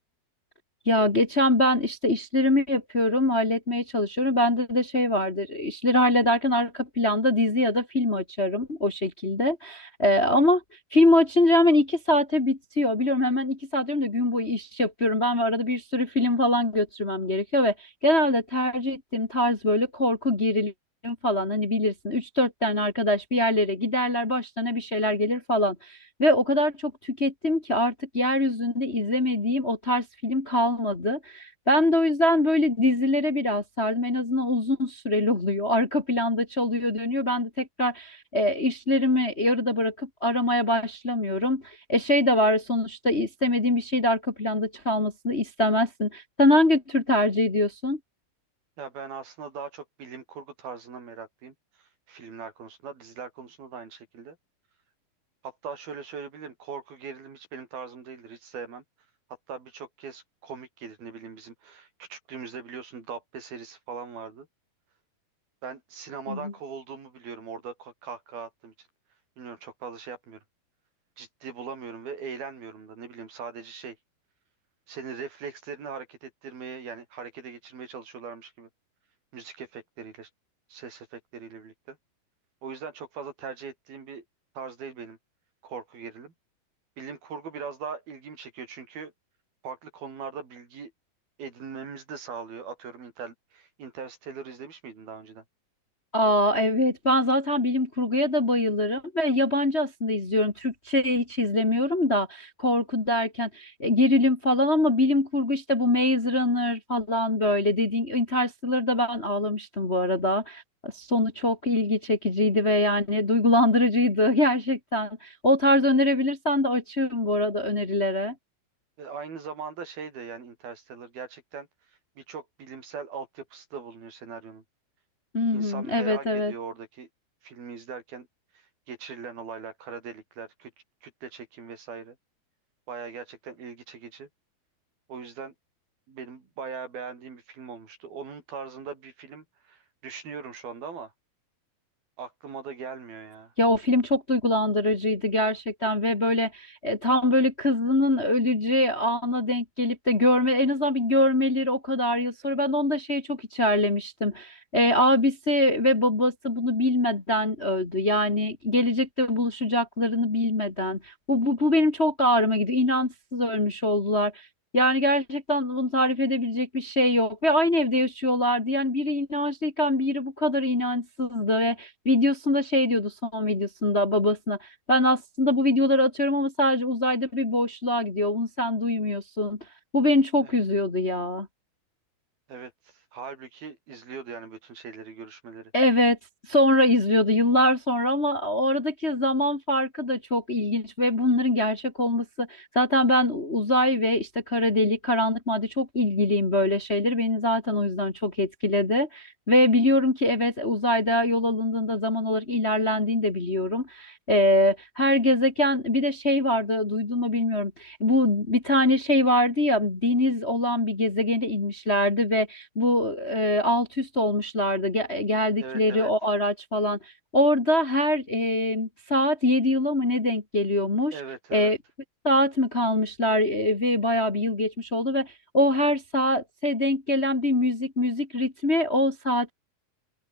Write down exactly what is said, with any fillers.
Ya geçen ben işte işlerimi yapıyorum, halletmeye çalışıyorum. Bende de şey vardır, işleri hallederken arka planda dizi ya da film açarım o şekilde. Ee, ama film açınca hemen iki saate bitiyor. Biliyorum hemen iki saat diyorum da gün boyu iş yapıyorum. Ben ve arada bir sürü film falan götürmem gerekiyor ve genelde tercih ettiğim tarz böyle korku, gerilim falan hani bilirsin üç dört tane arkadaş bir yerlere giderler başlarına bir şeyler gelir falan. Ve o kadar çok tükettim ki artık yeryüzünde izlemediğim o tarz film kalmadı. Ben de o yüzden böyle dizilere biraz sardım. En azından uzun süreli oluyor. Arka planda çalıyor, dönüyor. Ben de tekrar e, işlerimi yarıda bırakıp aramaya başlamıyorum. E, şey de var sonuçta istemediğim bir şey de arka planda çalmasını istemezsin. Sen hangi tür tercih ediyorsun? Ya ben aslında daha çok bilim kurgu tarzına meraklıyım. Filmler konusunda, diziler konusunda da aynı şekilde. Hatta şöyle söyleyebilirim, korku gerilim hiç benim tarzım değildir, hiç sevmem. Hatta birçok kez komik gelir, ne bileyim bizim küçüklüğümüzde biliyorsun Dabbe serisi falan vardı. Ben Hı sinemadan hı. kovulduğumu biliyorum orada ka- kahkaha attığım için. Bilmiyorum, çok fazla şey yapmıyorum. Ciddi bulamıyorum ve eğlenmiyorum da, ne bileyim, sadece şey, senin reflekslerini hareket ettirmeye, yani harekete geçirmeye çalışıyorlarmış gibi. Müzik efektleriyle, ses efektleriyle birlikte. O yüzden çok fazla tercih ettiğim bir tarz değil benim korku gerilim. Bilim kurgu biraz daha ilgimi çekiyor çünkü farklı konularda bilgi edinmemizi de sağlıyor. Atıyorum Inter Interstellar izlemiş miydin daha önceden? Aa, evet, ben zaten bilim kurguya da bayılırım ve yabancı aslında izliyorum. Türkçe hiç izlemiyorum da korku derken e, gerilim falan ama bilim kurgu işte bu Maze Runner falan böyle dediğin Interstellar'da ben ağlamıştım bu arada. Sonu çok ilgi çekiciydi ve yani duygulandırıcıydı gerçekten. O tarz önerebilirsen de açığım bu arada önerilere. Ve aynı zamanda şey de, yani Interstellar gerçekten birçok bilimsel altyapısı da bulunuyor senaryonun. Hı hı, İnsan evet, merak evet. ediyor oradaki filmi izlerken geçirilen olaylar, kara delikler, küt- kütle çekim vesaire. Baya gerçekten ilgi çekici. O yüzden benim bayağı beğendiğim bir film olmuştu. Onun tarzında bir film düşünüyorum şu anda ama aklıma da gelmiyor ya. Ya o film çok duygulandırıcıydı gerçekten ve böyle e, tam böyle kızının öleceği ana denk gelip de görme en azından bir görmeleri o kadar yıl sonra ben onda şeyi çok içerlemiştim. E, abisi ve babası bunu bilmeden öldü. Yani gelecekte buluşacaklarını bilmeden. Bu, bu, bu benim çok ağrıma gidiyor. İnançsız ölmüş oldular. Yani gerçekten bunu tarif edebilecek bir şey yok ve aynı evde yaşıyorlardı. Yani biri inançlıyken biri bu kadar inançsızdı ve videosunda şey diyordu son videosunda babasına. Ben aslında bu videoları atıyorum ama sadece uzayda bir boşluğa gidiyor. Bunu sen duymuyorsun. Bu beni çok Evet. üzüyordu ya. Evet. Halbuki izliyordu yani bütün şeyleri, görüşmeleri. Evet, sonra izliyordu yıllar sonra ama oradaki zaman farkı da çok ilginç ve bunların gerçek olması zaten ben uzay ve işte kara delik, karanlık madde çok ilgiliyim böyle şeyleri beni zaten o yüzden çok etkiledi ve biliyorum ki evet uzayda yol alındığında zaman olarak ilerlendiğini de biliyorum. Ee, her gezegen bir de şey vardı duydun mu bilmiyorum. Bu bir tane şey vardı ya deniz olan bir gezegene inmişlerdi ve bu e, alt üst olmuşlardı Ge- Evet, geldikleri evet. o araç falan. Orada her e, saat yedi yıla mı ne denk geliyormuş? Evet, evet. E, üç saat mi kalmışlar e, ve bayağı bir yıl geçmiş oldu ve o her saate denk gelen bir müzik müzik ritmi o saat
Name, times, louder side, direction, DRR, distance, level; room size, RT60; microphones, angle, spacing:
voice 1, 0.8-10.6 10.9-20.7 21.0-48.0 66.3-66.5 96.1-118.3 125.3-126.5 143.6-164.4 164.7-179.6 179.9-181.5 185.7-186.2 186.5-221.2 221.5-221.8 222.2-229.5, left 1 dB, 25° left, 1.7 m, -23 dB
voice 2, 48.8-54.4 55.4-58.8 59.5-64.5 65.6-68.9 69.4-70.4 71.2-74.0 74.9-78.7 79.3-80.3 80.7-82.0 82.6-84.2 84.5-85.2 85.6-86.3 87.0-89.1 89.6-90.9 91.4-95.4 119.0-121.7 122.2-124.6 125.5-127.1 127.4-128.3 128.5-130.7 131.0-132.2 132.9-134.3 135.1-135.5 136.1-141.1 142.2-143.5 180.4-180.6 182.5-185.7 215.6-216.1 221.1-221.7, right 5 dB, 80° right, 6.8 m, -40 dB
open air
omnidirectional pair, 4.2 m